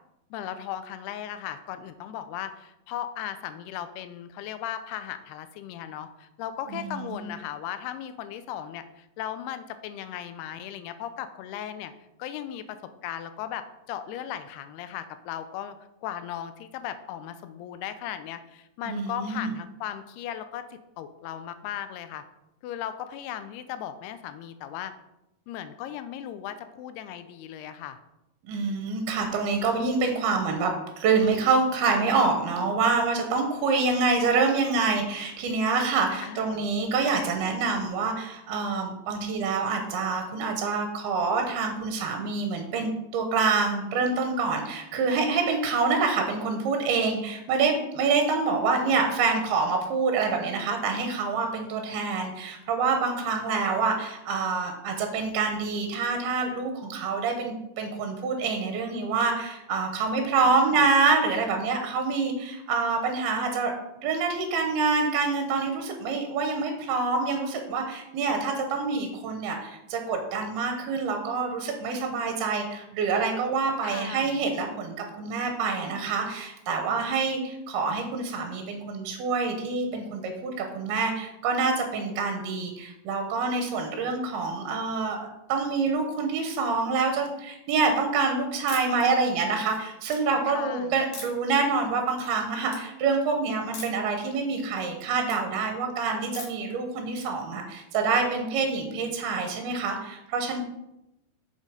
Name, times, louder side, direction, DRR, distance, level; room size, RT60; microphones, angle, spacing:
voice 1, 0.3-11.9 12.2-12.8 13.0-15.8 16.0-22.2 22.6-24.9 25.5-28.0 36.2-36.7 48.7-49.0 60.4-60.8 73.8-74.4 90.5-91.0, left 10 dB, 90° left, 10 dB, 2.6 m, -37 dB
voice 2, 6.7-7.3 18.9-19.5 28.4-63.7 64.0-100.6, right 4 dB, 80° right, 4 dB, 2.9 m, -26 dB
sound 1, 88.7-89.0 89.5-90.2 91.1-91.5 92.0-92.4 92.7-92.8 93.7-94.1 94.5-95.4 96.3-96.7, left 3 dB, 50° left, 1.2 m, -41 dB
7.3 x 6.3 x 5.1 m, 0.89 s
omnidirectional pair, 4.5 m